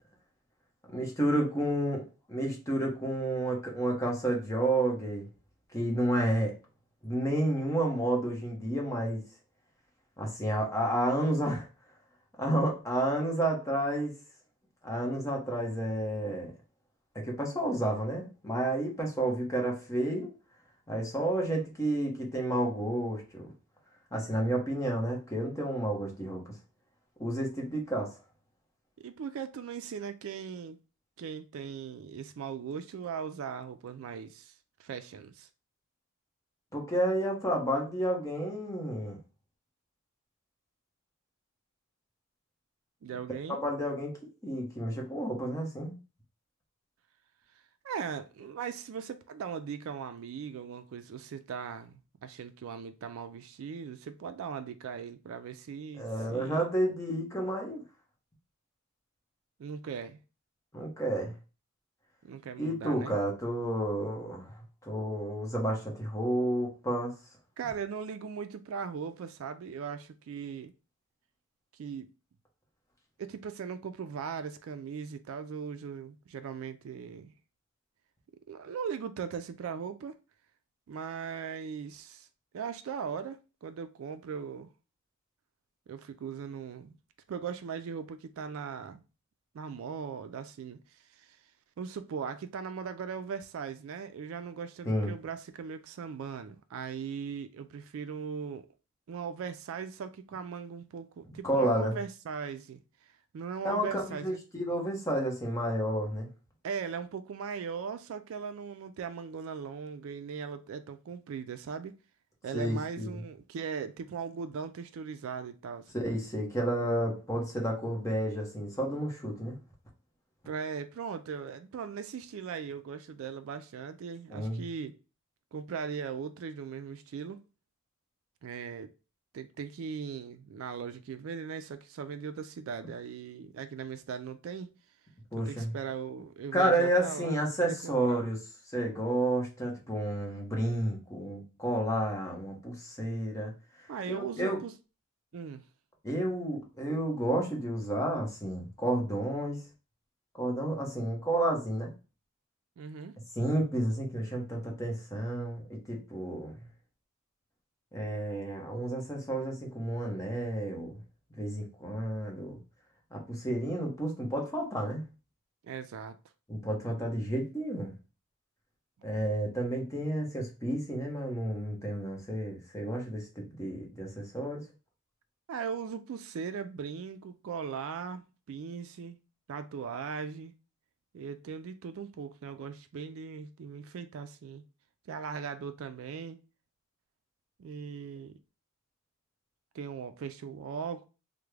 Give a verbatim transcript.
Mistura com, mistura com uma, ca- uma calça jogger, que não é nenhuma moda hoje em dia, mas assim, há, há há anos, a- há, há anos atrás, há anos atrás é, é que o pessoal usava, né? Mas aí o pessoal viu que era feio, aí só gente que, que tem mau gosto, assim, na minha opinião, né? Porque eu não tenho um mau gosto de roupas, usa esse tipo de calça. E por que tu não ensina quem, quem tem esse mau gosto a usar roupas mais fashions? Porque aí é o trabalho de alguém. De É o alguém? trabalho de alguém que, que mexa com roupas, né? Assim. É, mas se você pode dar uma dica a um amigo, alguma coisa, se você tá achando que o amigo tá mal vestido, você pode dar uma dica a ele pra ver se, É, eu já se dei dica, mas não quer, não quer. não quer E mudar, tu, né? cara, tu, tu usa bastante roupas. Cara, eu não ligo muito pra roupa, sabe? Eu acho que, que eu, tipo assim, eu não compro várias camisas e tal, eu uso geralmente. Não, não ligo tanto assim pra roupa, mas eu acho da hora. Quando eu compro, eu, eu fico usando. um- Tipo, eu gosto mais de roupa que tá na, na moda, assim. Vamos supor, aqui tá na moda agora é o oversize, né? Eu já não gosto tanto porque o Sim. braço fica meio que sambando. Aí eu prefiro uma oversize, só que com a manga um pouco. Tipo, não é uma Colada. oversize. Não é É uma uma camisa oversize. estilo oversize, assim, maior, né? É, ela é um pouco maior, só que ela não, não tem a mangona longa e nem ela é tão comprida, sabe? Ela é Sei, mais sei. um, que é tipo um algodão texturizado e tal. Sei, sei. Que ela pode ser da cor bege, assim, só dando um chute, né? É, pronto, eu- é, pronto, nesse estilo aí eu gosto dela bastante. E acho Sim. que compraria outras do mesmo estilo. É, tem, tem que ir na loja que vende, né? Só que só vende em outra cidade. Aí aqui na minha cidade não tem, então tem que Poxa. esperar eu, eu Cara, viajar e pra assim, lá pra poder comprar. acessórios, você gosta, tipo um brinco, um colar, uma pulseira. Ah, eu Eu, uso. eu, pus- Hum. eu, eu gosto de usar, assim, cordões, cordão, assim, um colarzinho, né? Uhum. Simples, assim, que não chama tanta atenção. E, tipo, é, uns acessórios, assim, como um anel, de vez em quando. A pulseirinha no pulso não pode faltar, né? Exato. Não pode faltar de jeito nenhum. É, também tem assim, os piercing, né? Mas eu não, não tenho não. Você, você gosta desse tipo de, de acessórios? Ah, eu uso pulseira, brinco, colar, pince, tatuagem. Eu tenho de tudo um pouco, né? Eu gosto bem de, de me enfeitar assim. Tem alargador também. E tem um fecho o óculos.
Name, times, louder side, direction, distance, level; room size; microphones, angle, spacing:
voice 1, 0.9-5.3 5.7-6.6 7.0-9.2 10.2-11.7 12.4-14.2 14.8-16.5 17.1-20.3 20.9-23.5 24.1-26.4 27.2-28.1 36.7-39.2 43.5-44.2 44.4-45.9 56.0-57.8 60.7-61.3 62.6-64.5 64.8-67.1 94.8-95.1 101.4-101.9 103.6-106.3 112.5-113.2 115.9-119.5 124.3-124.6 135.3-135.7 136.5-138.4 138.7-143.5 144.1-144.6 146.0-149.6 150.3-151.9 153.4-156.5 157.9-161.0 161.4-162.6 163.1-165.0 166.5-167.9 169.0-174.6, right 1 dB, 15° left, 0.8 m, -31 dB
voice 2, 29.0-30.8 31.2-34.5 34.8-35.5 43.0-43.6 47.8-56.7 59.6-60.2 62.2-63.1 67.6-70.7 71.7-72.1 73.2-77.3 78.5-80.1 80.9-82.3 82.5-84.7 85.9-87.0 87.3-89.0 89.5-90.8 91.2-91.4 91.8-98.7 99.1-102.8 103.3-104.4 106.6-111.9 112.4-115.9 120.5-125.0 125.5-127.4 128.4-128.9 129.3-134.7 135.4-138.3 143.9-144.7 145.3-145.7 152.8-153.2 165.6-166.2 175.5-179.2 179.5-180.5 181.1-184.6 185.1-186.4 187.6-188.4 189.7-191.1, right 6 dB, 65° right, 0.3 m, -39 dB
3.5 x 2.1 x 3.2 m
head